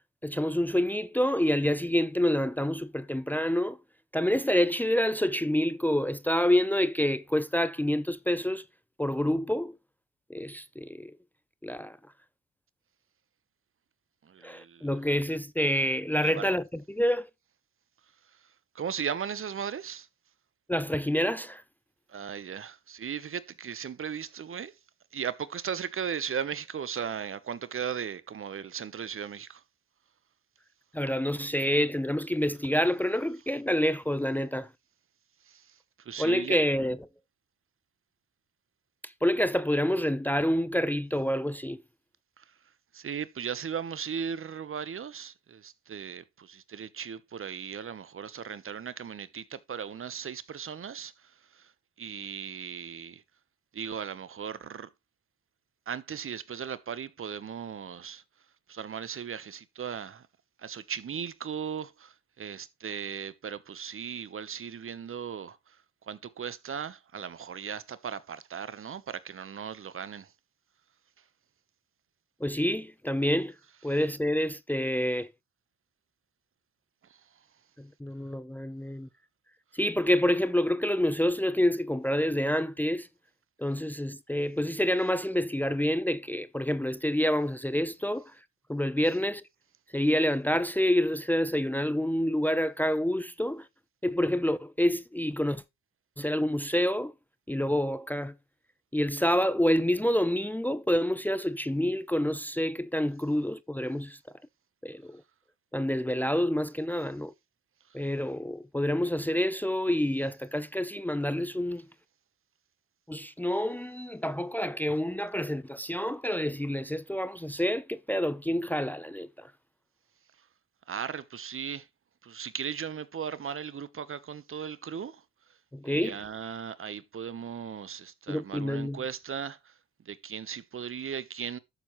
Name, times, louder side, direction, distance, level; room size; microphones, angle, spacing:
voice 1, 0.2-3.8 4.1-8.6 9.0-9.8 10.3-11.1 11.6-12.0 14.4-17.3 20.7-21.6 30.9-34.7 36.2-37.1 39.0-41.8 72.4-73.6 73.8-75.3 77.8-79.1 79.7-83.1 83.6-88.4 88.7-89.4 89.9-93.7 94.0-95.6 96.2-97.1 97.5-98.3 98.9-104.2 104.8-105.2 105.7-107.3 107.9-111.9 113.1-119.5 125.7-126.2 128.3-129.0, left 1 dB, 5° left, 0.7 m, -28 dB
voice 2, 14.2-14.9 16.2-16.4 18.7-20.1 22.1-24.7 25.1-29.6 35.5-36.6 42.4-42.5 42.9-51.7 52.0-53.2 53.7-54.9 55.9-58.2 58.7-60.3 60.6-65.8 66.1-70.3 77.1-77.2 107.9-108.0 120.9-121.9 122.2-125.2 125.8-129.7 130.0-131.6, right 7 dB, 45° right, 1.1 m, -37 dB
12.0 x 7.2 x 3.2 m
hypercardioid pair, 55°, 30 cm